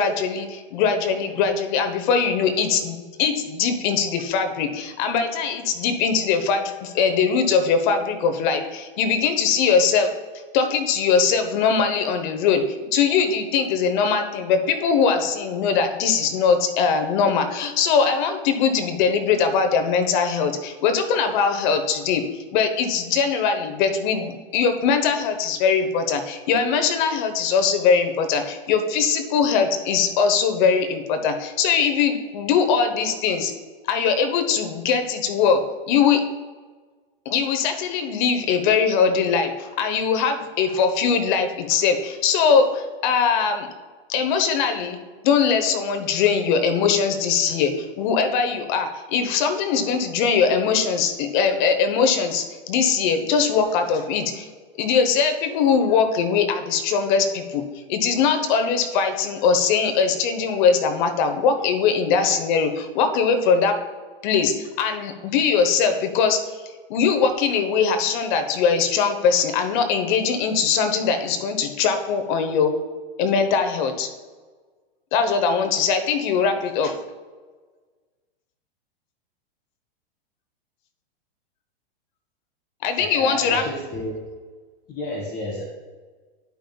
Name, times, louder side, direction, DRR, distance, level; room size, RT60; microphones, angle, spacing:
voice 1, 0.0-10.1 10.5-12.6 12.9-22.2 22.5-33.5 33.9-35.6 35.9-36.2 37.2-43.7 44.1-45.0 45.2-54.5 54.8-57.6 57.9-63.8 64.2-66.4 66.9-72.7 73.2-74.1 75.1-77.0 82.8-83.6, left 6 dB, 50° left, 7 dB, 1.0 m, -21 dB
voice 2, 83.0-84.2 84.9-85.6, left 1 dB, 30° left, -5 dB, 1.7 m, -31 dB
11.0 x 5.3 x 2.3 m, 1.4 s
hypercardioid pair, 125°, 30 cm